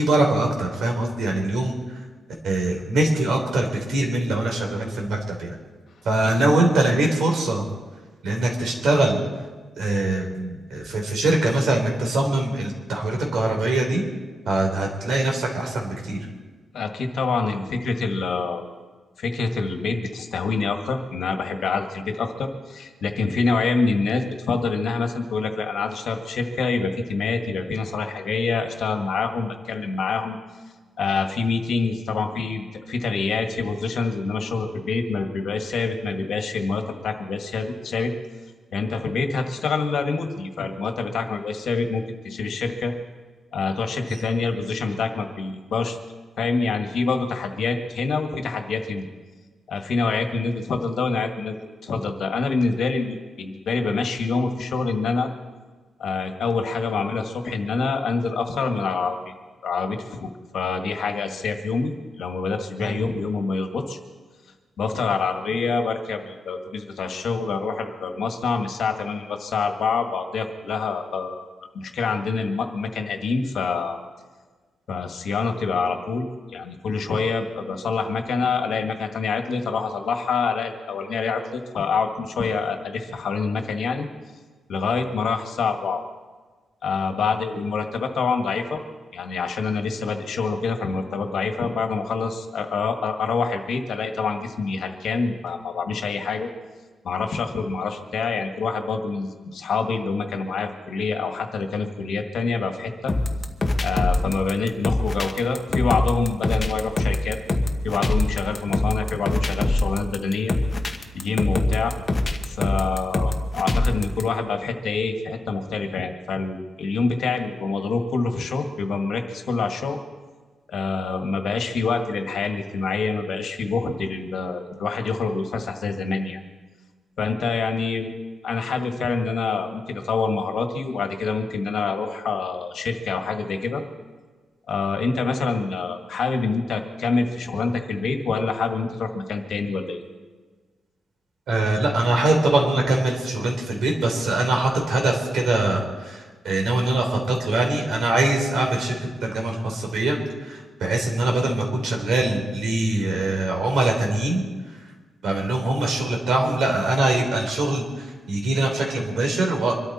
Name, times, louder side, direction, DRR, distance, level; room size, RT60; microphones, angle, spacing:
voice 1, 0.0-1.7 2.4-5.6 6.1-7.6 8.2-9.2 9.8-14.0 14.5-16.3 44.1-44.2 62.8-63.0 141.5-154.5 155.2-159.8, right 2 dB, 75° right, 2 dB, 3.6 m, -23 dB
voice 2, 16.7-18.7 19.2-30.4 31.0-38.1 38.7-42.9 43.5-46.0 46.4-49.1 49.7-51.6 51.8-55.3 56.0-59.3 59.6-64.0 64.8-71.5 71.7-74.0 74.9-84.1 84.7-86.0 86.8-88.8 89.1-96.5 97.0-103.1 103.8-107.4 107.8-110.5 111.1-111.9 112.5-120.0 120.7-126.4 127.2-128.1 128.4-133.8 134.7-140.0, left 4 dB, 65° left, 5 dB, 1.8 m, -26 dB
sound 1, 103.1-114.2, left 2 dB, 25° left, 1.2 m, -23 dB
25.0 x 13.0 x 4.3 m, 1.4 s
wide cardioid pair, 155°, 0 cm